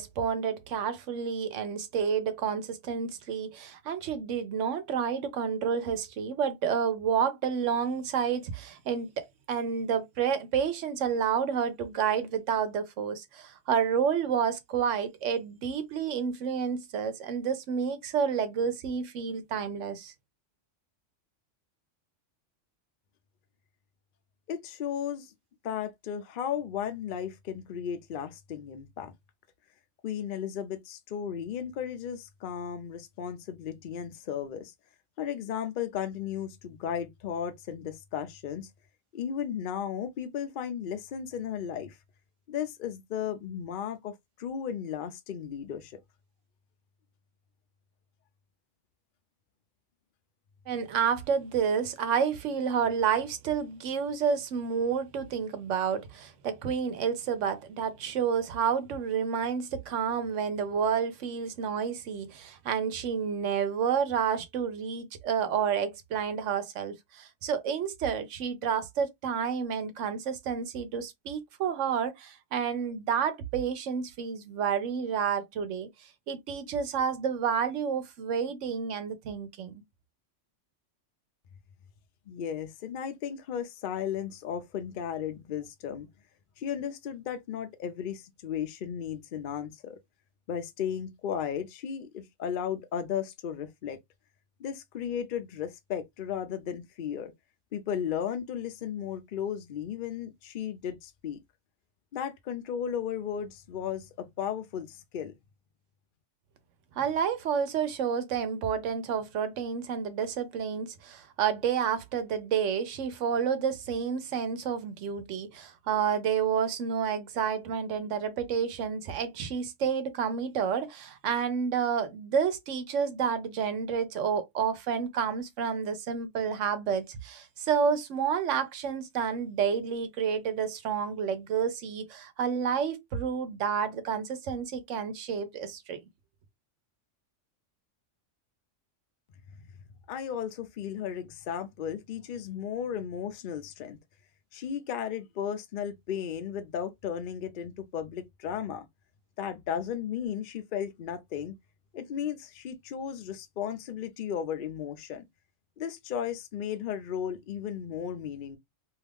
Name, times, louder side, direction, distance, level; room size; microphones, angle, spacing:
voice 1, 0.0-20.1 50.7-75.9 76.3-79.8 107.0-136.0, right 7 dB, 80° right, 1.0 m, -30 dB
voice 2, 24.5-25.3 25.6-29.1 30.0-34.7 35.2-38.7 39.1-42.0 42.5-46.0 82.3-86.1 86.6-90.0 90.5-94.0 94.6-97.3 97.7-101.4 102.1-105.3 140.1-144.0 144.5-148.9 149.4-151.5 151.9-155.2 155.8-158.6, left 8 dB, 55° left, 0.6 m, -35 dB
2.8 x 2.4 x 3.3 m
omnidirectional pair, 1.3 m